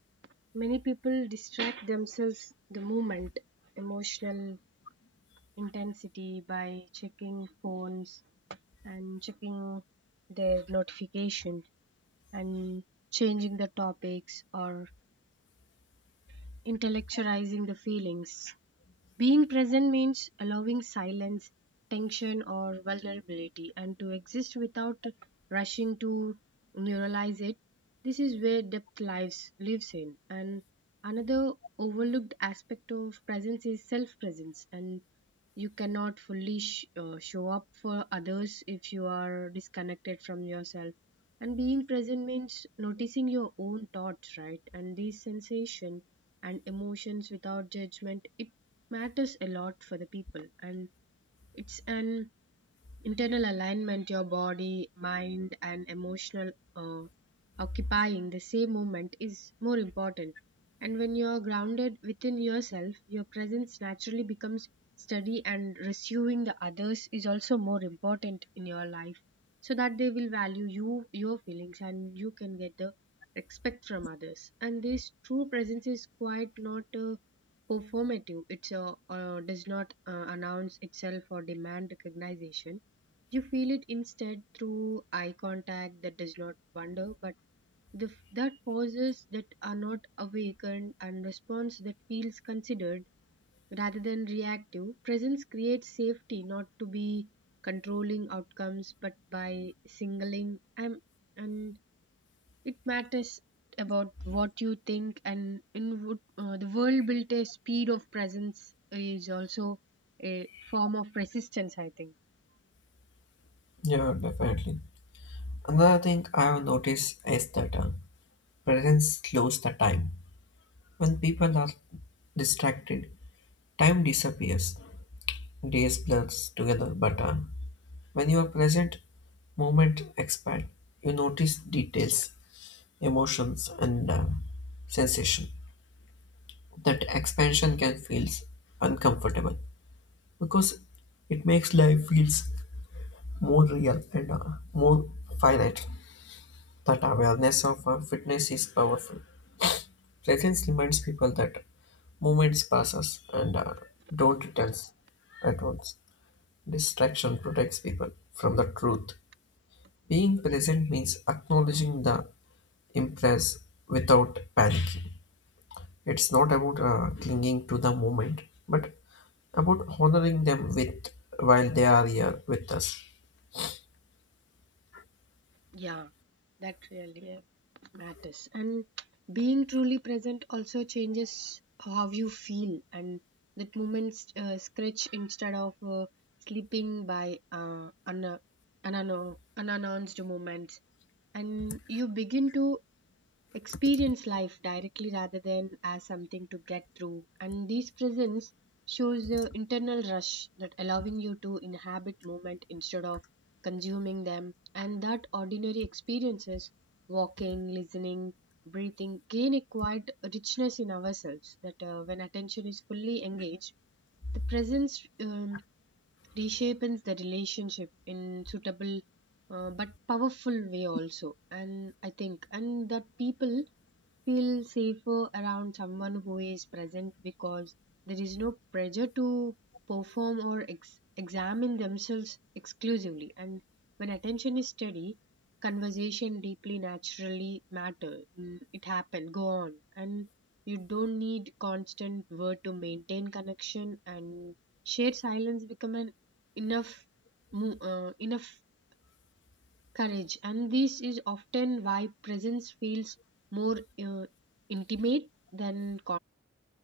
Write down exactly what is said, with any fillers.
Many people distract themselves the moment emotional intensity by checking phones and checking their notification and changing the topics or intellectualizing the feelings. Being present means allowing silence, tension, or vulnerability, and to exist without rushing to neuralize it. This is where depth lives lives in. And another overlooked aspect of presence is self-presence, and you cannot fully sh- uh, show up for others if you are disconnected from yourself. And being present means noticing your own thoughts, right? And these sensation and emotions without judgment. It matters a lot for the people, and it's an internal alignment, your body, mind, and emotional uh, occupying the same moment is more important. And when you are grounded within yourself, your presence naturally becomes steady, and receiving the others is also more important in your life, so that they will value you, your feelings, and you can get the respect from others. And this true presence is quite not uh, performative. It's uh, uh, does not uh, announce itself or demand recognition. You feel it instead through eye contact that does not wonder, but the, f- that pauses that are not awakened and response that feels considered rather than reactive. Presence creates safety, not to be controlling outcomes, but by singling um, and it matters about what you think. And in would- uh, the world built a speed of presence is also a form of resistance, I think. Yeah, definitely. Another thing I have noticed is that uh, presence slows the time. When people are distracted, time disappears. Days blurs together, but uh, when you are present, moment expand. You notice details, emotions, and uh, sensation. That expansion can feel uncomfortable because it makes life feels more real and uh, more finite. That awareness of uh, fitness is powerful. Presence reminds people that moments pass us and uh, don't return at once. Distraction protects people from the truth. Being present means acknowledging the impress without panicking. It's not about uh, clinging to the moment, but about honoring them with while they are here with us. Yeah, that really uh, matters. And being truly present also changes how you feel, and that moments uh, scratch instead of uh, sleeping by uh, un- unanno- unannounced moments, and you begin to experience life directly rather than as something to get through. And this presence shows the internal rush that allowing you to inhabit moment instead of consuming them. And that ordinary experiences, walking, listening, breathing, gain a quiet richness in ourselves. That uh, when attention is fully engaged, the presence um, reshapes the relationship in suitable uh, but powerful way also. And I think and that people feel safer around someone who is present because there is no pressure to perform or ex- examine themselves exclusively. And when attention is steady, conversation deeply naturally matter. Mm, it happen, go on, and you don't need constant word to maintain connection. And shared silence become an enough mo- uh, enough courage. And this is often why presence feels more uh, intimate than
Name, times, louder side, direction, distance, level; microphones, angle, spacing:
voice 1, 0.5-3.3 3.8-4.6 5.6-8.2 8.8-9.8 10.3-11.6 12.3-12.8 13.1-14.9 16.7-18.5 19.2-21.5 21.9-25.1 25.5-26.4 26.7-27.5 28.0-30.6 31.0-35.0 35.6-40.9 41.4-46.0 46.4-48.5 48.9-50.9 51.5-52.3 53.0-57.1 57.6-60.3 60.8-64.7 65.1-69.2 69.6-72.9 73.4-77.2 77.7-82.8 83.3-87.3 87.9-93.0 93.7-97.3 97.6-101.0 101.4-101.8 102.7-103.4 103.8-108.5 108.9-109.8 110.2-112.1 175.7-176.1 176.6-177.4 177.9-178.9 179.3-183.2 183.6-186.1 186.5-188.4 188.8-190.8 191.3-192.8 193.5-198.5 198.9-203.2 203.6-206.7 207.1-208.3 208.7-213.7 214.5-215.6 216.3-219.0 219.5-223.7 224.3-227.7 228.1-229.5 229.9-230.9 231.2-232.4 232.6-233.6 234.0-235.2 235.6-240.3 240.7-244.5 244.9-246.1 246.6-247.0 247.5-248.5 249.9-253.1 253.5-254.3 254.7-256.2, right 2 dB, 60° right, 1.8 m, -34 dB
voice 2, 113.8-114.8 115.6-118.0 118.7-120.1 121.0-121.7 122.4-123.1 123.8-124.9 125.3-127.5 128.1-129.0 129.6-130.7 131.0-132.3 132.6-132.8 133.0-134.4 134.9-135.5 136.8-138.4 138.8-139.6 140.4-140.8 141.3-142.5 143.4-145.1 145.4-145.9 146.3-146.4 146.9-149.2 149.6-149.8 150.2-151.6 152.2-154.9 155.4-155.9 156.7-158.1 158.4-159.1 160.1-162.3 162.9-163.6 163.9-165.0 165.7-168.9 169.5-171.0 171.4-173.0 173.5-173.8 178.2-178.3, left 3 dB, 65° left, 1.1 m, -26 dB
head